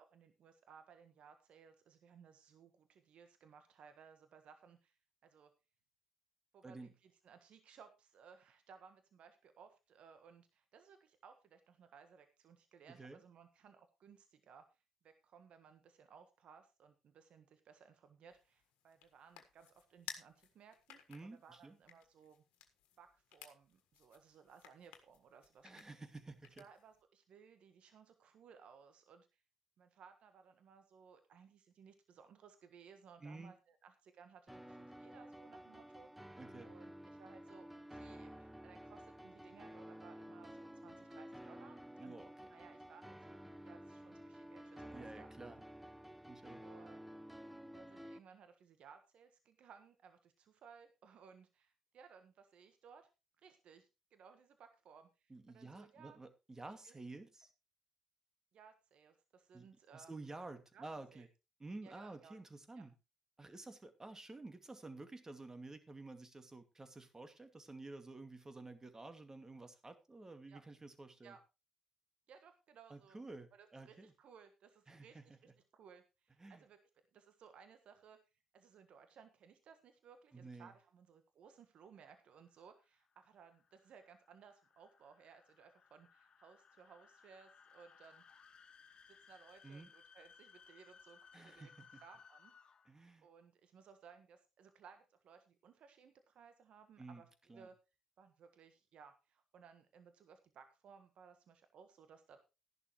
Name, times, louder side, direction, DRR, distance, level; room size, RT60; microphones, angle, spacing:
voice 1, 0.0-5.5 6.5-14.8 15.0-22.4 23.0-26.0 26.6-29.4 29.8-36.4 36.6-42.1 42.5-45.3 46.6-47.1 47.7-53.1 53.4-56.2 56.7-57.0 58.5-60.3 60.7-60.9 61.1-61.3 61.8-62.4 62.7-62.8 70.5-70.6 71.2-71.4 72.3-73.2 73.5-76.8 77.1-78.2 78.5-88.2 89.1-92.5 93.2-97.3 97.5-97.8 98.2-102.4, right 6 dB, 65° right, 8 dB, 1.4 m, -61 dB
voice 2, 6.6-6.9 12.9-13.2 21.1-21.8 25.6-26.6 33.2-33.5 36.4-36.7 42.0-42.3 44.9-45.6 46.3-46.6 55.3-57.5 59.5-61.3 61.6-62.9 63.4-71.3 72.9-74.1 74.9-75.3 76.4-76.6 80.3-80.7 89.6-89.9 91.3-92.0 92.9-93.3 97.0-97.2 97.5-97.7, right 2 dB, 25° right, 8 dB, 2.4 m, -51 dB
sound 1, 18.3-27.0, left 8 dB, 75° left, 1.6 m, -58 dB
sound 2, 34.5-48.2, equal, 5° right, 0.8 m, -53 dB
sound 3, 82.4-93.0, left 6 dB, 50° left, 1.8 m, -64 dB
13.5 x 11.0 x 3.2 m, 0.28 s
hypercardioid pair, 45°, 2 cm